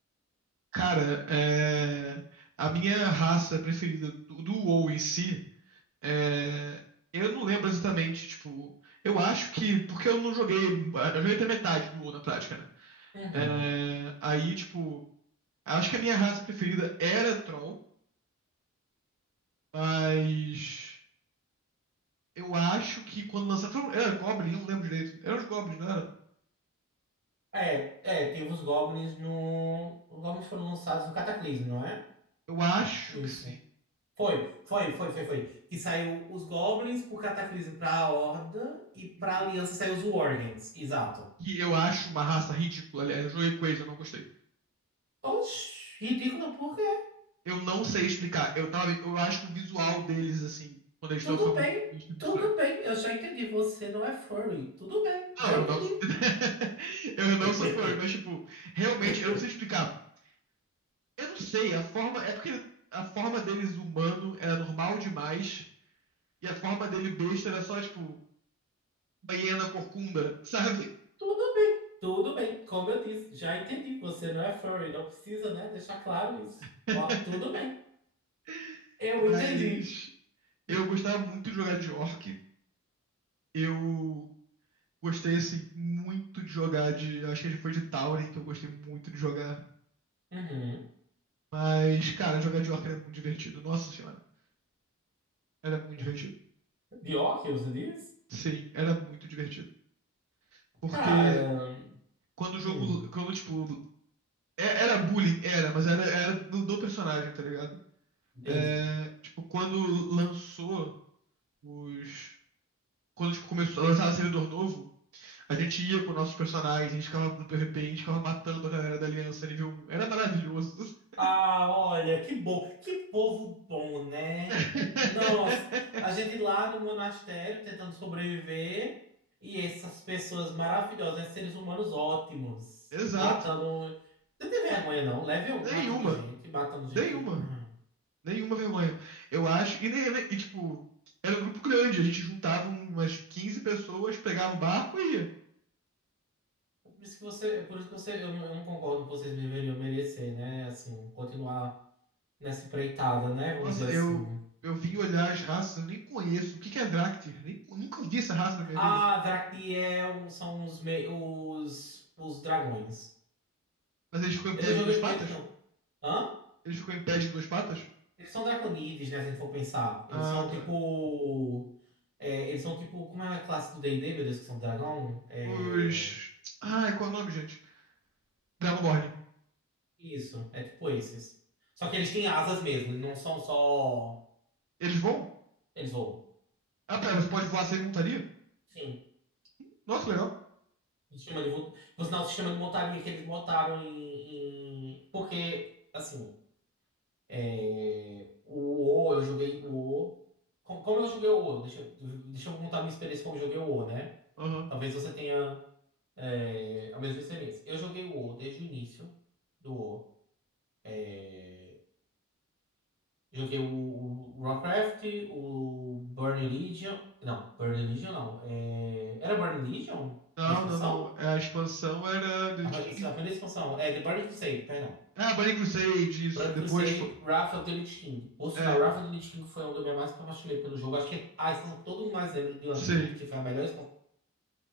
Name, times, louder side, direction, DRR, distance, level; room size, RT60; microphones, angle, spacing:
voice 1, 0.7-5.4 6.0-6.8 7.1-13.1 13.3-15.0 15.7-17.7 19.7-21.0 22.4-26.1 32.5-33.6 41.4-44.2 47.5-51.5 52.1-52.4 55.4-56.5 56.8-59.9 61.2-62.6 62.9-65.6 66.4-68.2 69.3-70.8 76.9-77.2 78.5-78.8 79.3-80.1 80.7-82.3 83.5-84.3 85.0-89.6 91.5-94.2 95.6-96.3 98.3-99.6 100.8-101.4 102.4-103.8 104.6-107.8 108.5-109.1 109.5-111.0 111.6-112.3 113.2-114.9 115.1-120.9 124.5-126.0 132.9-133.3 135.6-136.2 136.9-137.5 138.2-140.9 141.2-145.3 153.6-154.2 154.6-159.0 164.1-165.1 166.7-167.9 170.1-170.6 175.4-176.3 176.6-177.6 178.6-179.1 184.8-185.3 186.9-188.2 189.9-190.3 204.4-204.7 220.4-223.1 225.2-227.0 228.6-228.8 232.8-233.1, right 4 dB, 80° right, 0 dB, 0.4 m, -31 dB
voice 2, 13.1-13.6 27.5-32.0 33.1-33.5 34.2-41.3 45.2-47.0 51.2-51.9 52.2-56.0 57.4-58.0 59.0-59.4 71.2-76.5 76.9-77.8 79.0-79.8 90.3-90.9 96.0-96.1 97.0-98.0 100.9-101.8 102.6-103.0 108.3-108.8 121.2-124.6 125.0-125.6 126.0-128.9 129.4-132.7 133.1-133.9 134.4-137.7 147.0-151.7 152.4-154.4 158.7-163.1 164.6-165.4 166.0-166.4 168.2-171.7 172.2-176.1 180.0-181.3 181.8-184.2 185.8-186.2 188.7-189.0 191.1-195.6 195.9-196.3 197.3-200.1 200.6-204.1 204.7-205.6 206.2-209.1 209.6-210.0 210.8-211.7 213.3-220.1 220.4-221.0 222.6-224.9 226.4-233.0 233.3-233.8, equal, 45° right, -5 dB, 1.2 m, -33 dB
2.6 x 2.1 x 3.1 m, 0.64 s
head